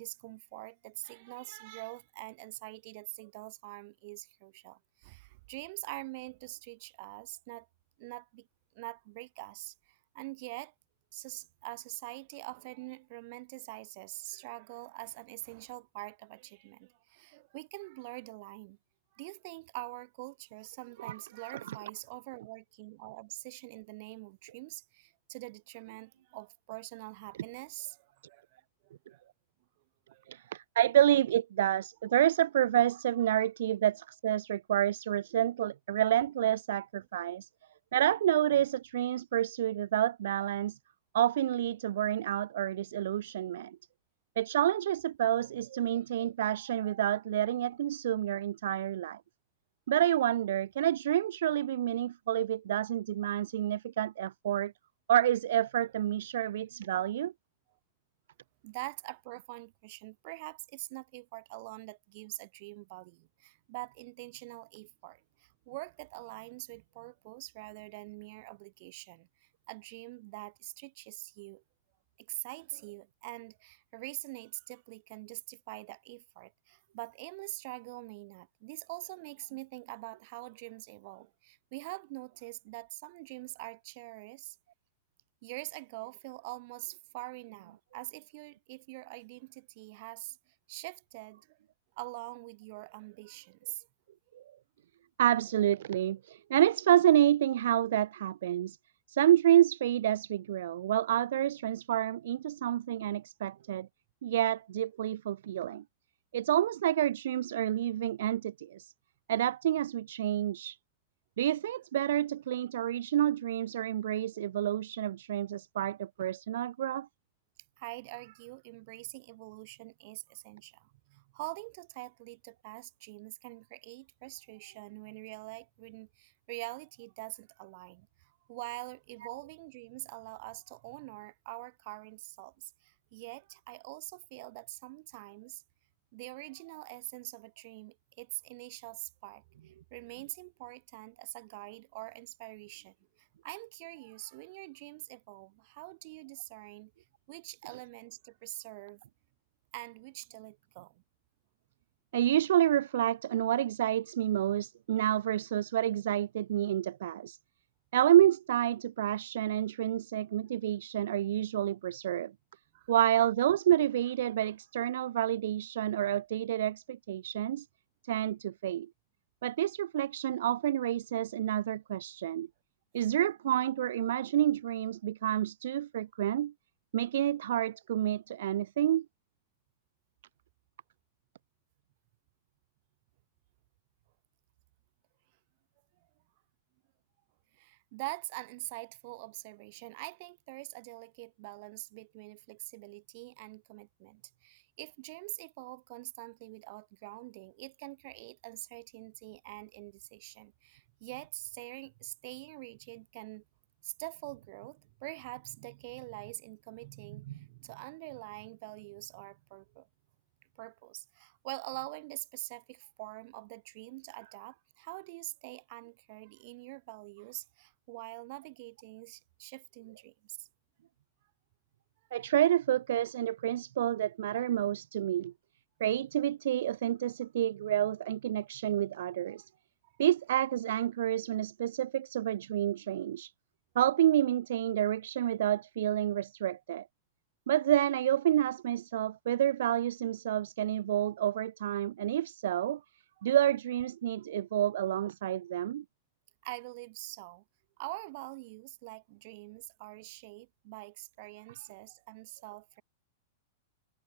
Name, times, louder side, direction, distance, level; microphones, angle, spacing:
voice 1, 0.0-7.7 8.0-8.5 8.8-10.7 11.1-18.8 19.1-28.4 28.8-29.2 30.1-30.5 43.6-43.7 46.7-46.9 58.6-71.6 72.2-84.6 85.4-91.6 92.0-93.9 94.4-94.5 117.8-135.6 136.1-146.9 147.3-149.0 149.7-151.0 162.7-162.9 187.5-203.4 203.8-209.9 210.6-220.5 229.8-229.9 246.4-247.4 247.8-252.8, right 24 dB, 55° right, 3.3 m, -45 dB
voice 2, 30.3-37.5 37.9-40.7 41.1-43.8 44.4-49.2 49.9-54.7 55.1-57.3 94.3-94.4 95.2-98.8 99.1-103.9 104.2-105.8 106.3-108.9 109.3-110.8 111.4-117.1 152.1-157.4 157.9-162.3 162.9-167.6 168.1-168.9 169.4-172.5 172.9-176.5 176.9-179.0 222.1-225.3 225.8-229.4 230.0-233.3 233.7-236.8 237.5-242.8 243.2-245.8, right 12 dB, 70° right, 0.9 m, -28 dB
hypercardioid pair, 120°, 0 cm